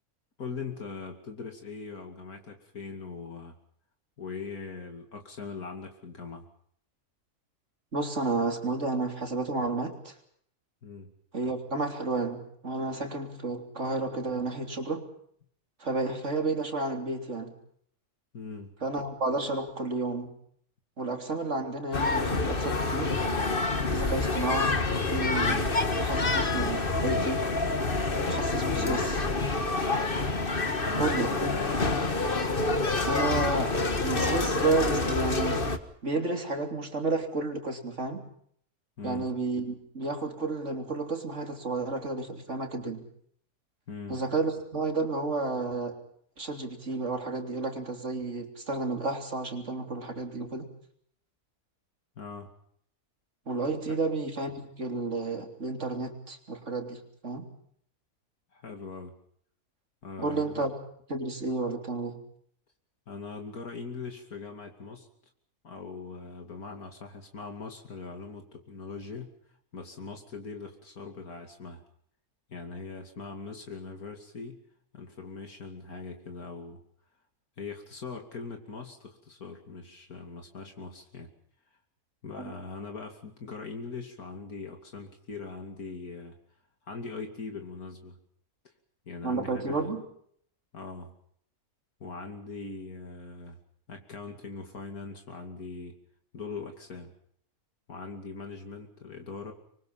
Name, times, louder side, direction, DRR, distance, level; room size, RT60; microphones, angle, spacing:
voice 1, 0.4-3.5 4.2-6.5 10.8-11.1 18.3-18.7 28.7-29.0 30.8-31.8 39.0-39.3 43.9-44.2 52.2-52.5 58.5-59.2 60.0-60.7 63.1-65.1 65.6-69.3 69.7-71.8 72.5-74.6 74.9-76.8 77.6-81.3 82.2-86.3 86.8-88.2 89.1-89.9 90.7-91.1 92.0-93.6 93.9-96.0 96.3-97.1 97.9-99.5, left 4 dB, 75° left, 4 dB, 3.0 m, -41 dB
voice 2, 7.9-10.1 11.3-15.0 15.8-17.5 18.8-20.3 21.0-23.1 23.9-25.7 26.0-27.5 28.3-29.2 31.0-31.6 33.1-35.6 36.0-38.2 39.0-43.0 44.1-46.0 46.4-50.7 53.5-57.5 60.2-60.8 61.1-62.2 82.3-82.5 89.2-90.0, right 3 dB, 50° right, 5 dB, 3.7 m, -31 dB
sound 1, 21.9-35.8, left 3 dB, 35° left, 1.9 m, -27 dB
26.5 x 23.5 x 5.7 m, 0.65 s
omnidirectional pair, 1.6 m